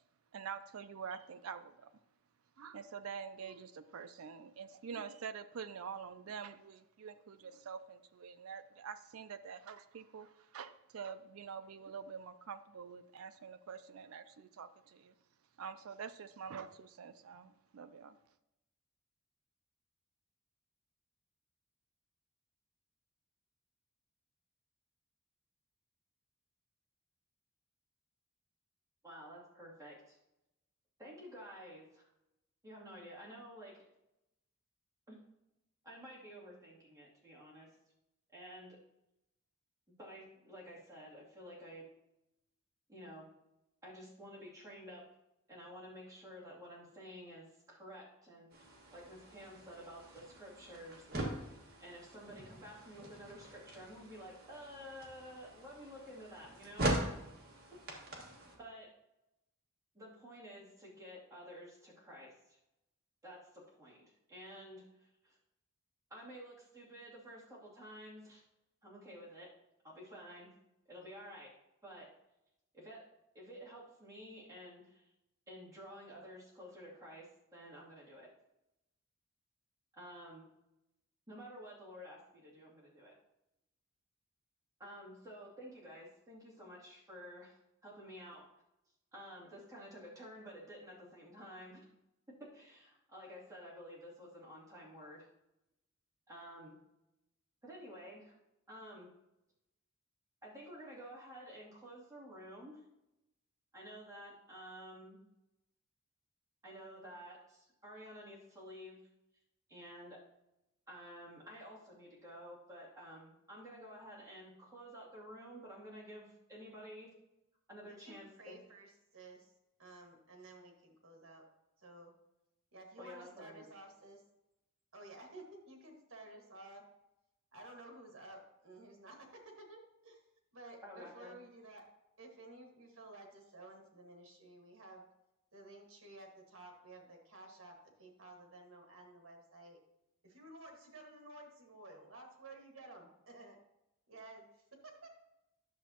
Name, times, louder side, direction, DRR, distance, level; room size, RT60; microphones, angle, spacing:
voice 1, 0.3-1.9 2.6-15.1 15.6-18.2, right 6 dB, 80° right, 10 dB, 0.4 m, -46 dB
voice 2, 29.0-30.2 31.0-32.1 32.6-33.8 35.1-35.2 35.8-37.8 38.3-38.8 40.0-41.8 42.9-43.3 43.8-45.1 45.5-48.7 48.9-51.4 51.8-56.9 58.6-58.9 59.9-62.6 63.2-65.4 66.1-68.4 68.8-69.5 69.8-70.5 70.8-71.5 71.8-72.1 72.7-73.1 73.3-75.1 75.5-78.3 79.9-80.5 81.3-83.1 84.8-88.5 89.1-91.9 92.3-95.3 96.3-96.8 97.6-98.4 98.7-99.1 100.4-102.8 103.7-105.2 106.6-109.0 109.7-110.2 110.9-117.1 117.7-118.6 123.0-123.7 130.8-131.3, equal, 15° right, -6 dB, 2.6 m, -51 dB
sound 1, 48.5-58.6, right 1 dB, 50° right, 1.8 m, -42 dB
voice 3, 117.8-119.5 119.8-121.5 121.8-122.1 122.7-124.2 124.9-126.9 127.5-130.2 130.5-131.9 132.2-135.0 135.5-139.8 140.2-143.6 144.1-145.1, right 2 dB, 65° right, 2 dB, 1.8 m, -54 dB
10.5 x 6.9 x 2.9 m, 0.89 s
head